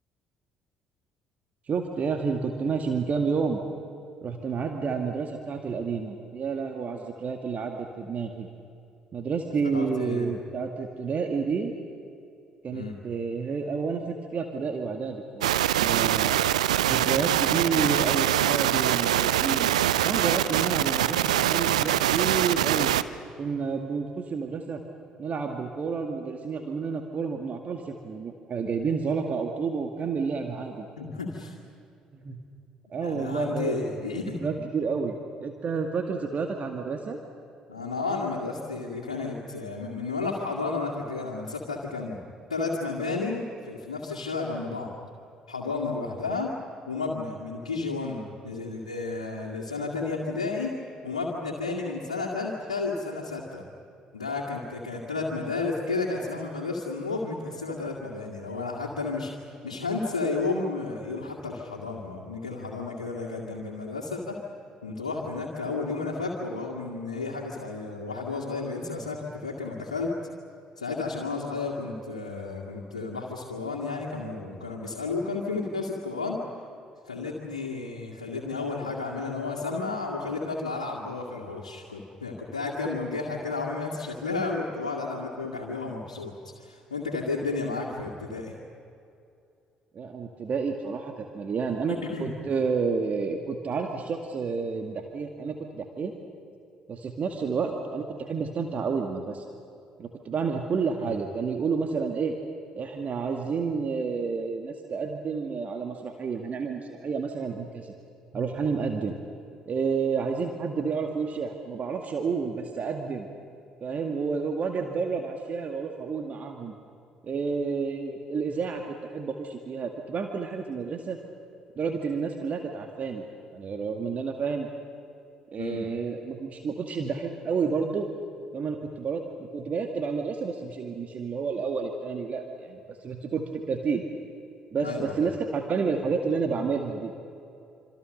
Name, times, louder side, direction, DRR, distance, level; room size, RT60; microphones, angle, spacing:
voice 1, 1.7-3.6 4.2-8.5 9.1-11.7 12.6-15.5 15.8-16.4 16.8-19.7 20.0-22.9 23.4-24.8 25.2-30.9 32.1-32.4 32.9-34.1 34.4-37.2 89.9-96.1 96.9-99.4 100.0-102.3 102.7-107.9 108.3-109.2 109.7-113.3 113.8-116.7 117.2-121.2 121.8-123.3 123.5-124.7 125.5-128.1 128.5-134.0 134.7-137.1, right 5 dB, 45° right, 4 dB, 2.1 m, -30 dB
voice 2, 9.7-10.3 12.7-13.0 31.0-31.5 33.0-34.6 37.7-42.2 42.5-44.9 45.5-46.5 46.9-50.7 51.0-53.6 54.1-59.3 59.6-64.3 64.8-70.1 70.8-76.4 77.1-86.3 86.6-88.5 91.7-91.8 92.1-92.3 101.0-101.1 125.6-125.8 134.8-135.1, left 3 dB, 85° left, -3 dB, 2.1 m, -32 dB
sound 1, 15.4-23.0, right 12 dB, 80° right, 0.5 m, -24 dB
26.5 x 26.5 x 6.6 m, 2.5 s
figure-of-eight pair, 50°, 4 cm